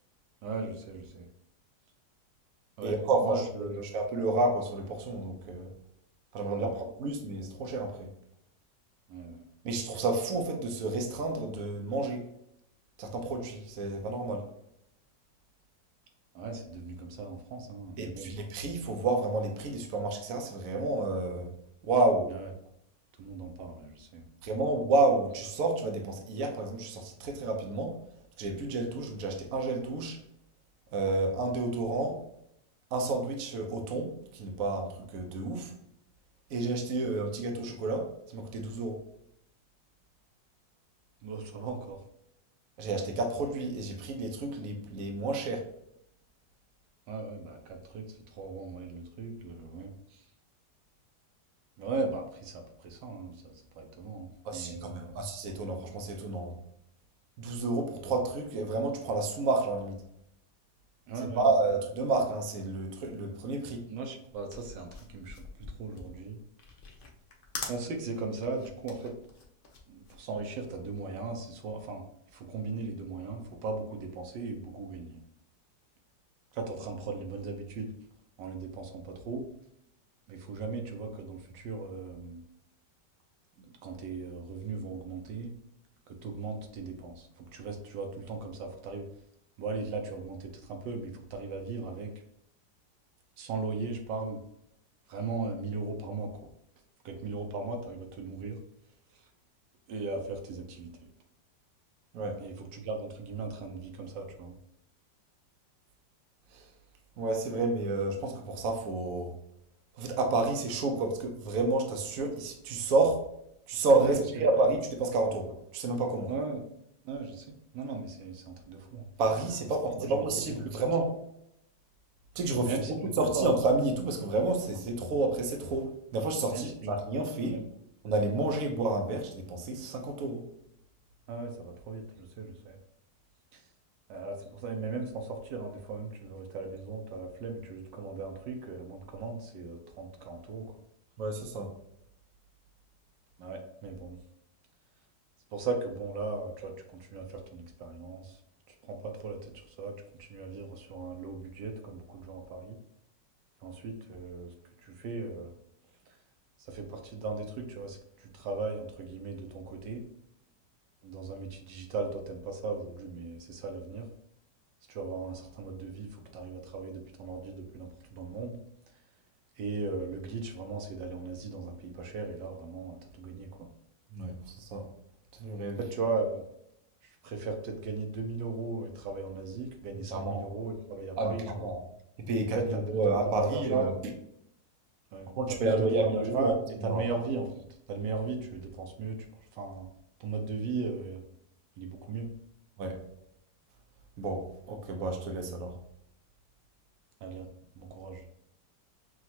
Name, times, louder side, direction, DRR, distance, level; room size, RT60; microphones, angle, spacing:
voice 1, 0.4-1.3 2.8-3.9 6.5-6.8 9.1-9.4 16.3-18.3 22.3-22.5 23.2-24.3 41.2-42.0 47.1-49.9 51.8-55.1 61.1-61.5 63.9-65.4 65.7-66.4 67.7-69.1 69.9-72.0 72.3-75.2 76.5-77.9 78.4-79.5 80.3-82.4 83.8-85.6 86.1-89.1 89.6-92.1 93.4-94.4 95.1-96.3 97.0-98.6 99.1-99.2 99.9-100.9 102.4-104.6 114.0-114.4 116.3-116.6 117.0-119.1 119.9-120.3 120.6-120.8 122.6-123.5 126.5-126.7 127.4-127.6 131.3-132.8 133.5-133.6 134.1-140.7 143.4-144.2 145.5-148.4 148.7-149.9 150.2-152.8 153.6-154.5 154.8-155.5 156.6-160.0 161.0-164.1 164.9-168.6 169.6-173.7 175.8-176.4 177.0-181.7 182.5-183.9 185.1-189.3 189.5-189.9 190.2-191.2 191.8-192.3 197.2-197.5 197.7-198.2, right 4 dB, 80° right, 4 dB, 1.4 m, -37 dB
voice 2, 2.8-3.5 3.8-5.7 6.3-8.1 9.6-12.3 13.0-14.5 18.0-21.5 21.8-22.3 24.4-28.0 28.4-30.2 30.9-32.2 32.9-35.7 36.5-39.0 42.8-45.7 54.4-56.5 57.4-60.0 61.4-63.8 102.1-102.4 106.5-106.6 107.2-109.4 110.0-113.2 113.7-116.3 119.2-121.1 122.4-122.8 123.2-127.6 128.0-130.4 141.2-141.7 174.1-174.8 175.4-175.8 180.1-180.4 181.2-181.3 181.6-181.8 182.3-183.9 185.4-186.5 186.9-187.0 192.8-193.0 194.2-195.7, right 3 dB, 65° right, 3 dB, 1.0 m, -30 dB
sound 1, 64.5-71.0, left 4 dB, 65° left, 0.5 m, -44 dB
6.0 x 2.4 x 2.9 m, 0.74 s
omnidirectional pair, 1.9 m